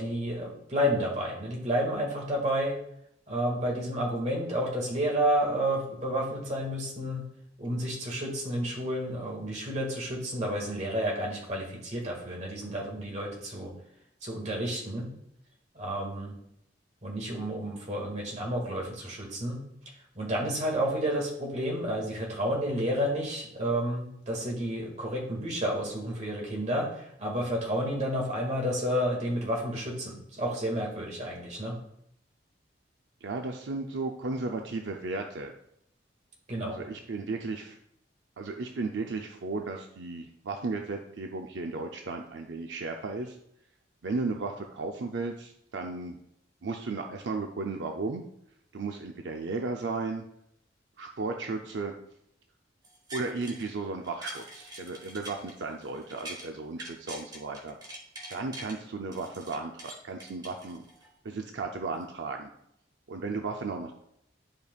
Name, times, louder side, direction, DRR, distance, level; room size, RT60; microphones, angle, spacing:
voice 1, 0.0-2.7 3.3-7.2 7.6-13.7 14.2-15.1 15.8-16.4 17.0-19.6 20.2-31.8 36.5-36.8, equal, 40° right, -1 dB, 2.0 m, -30 dB
voice 2, 33.2-35.5 36.7-37.8 38.4-43.4 44.0-46.2 46.6-48.2 48.7-50.2 51.0-51.9 53.1-57.8 58.3-60.8 61.2-62.5 63.1-63.9, right 3 dB, 75° right, 4 dB, 0.5 m, -35 dB
sound 1, 52.8-53.7 54.0-56.5 56.8-58.8 59.1-61.1 61.6-61.7, right 1 dB, 25° right, 1.2 m, -44 dB
11.0 x 5.1 x 2.4 m, 0.75 s
head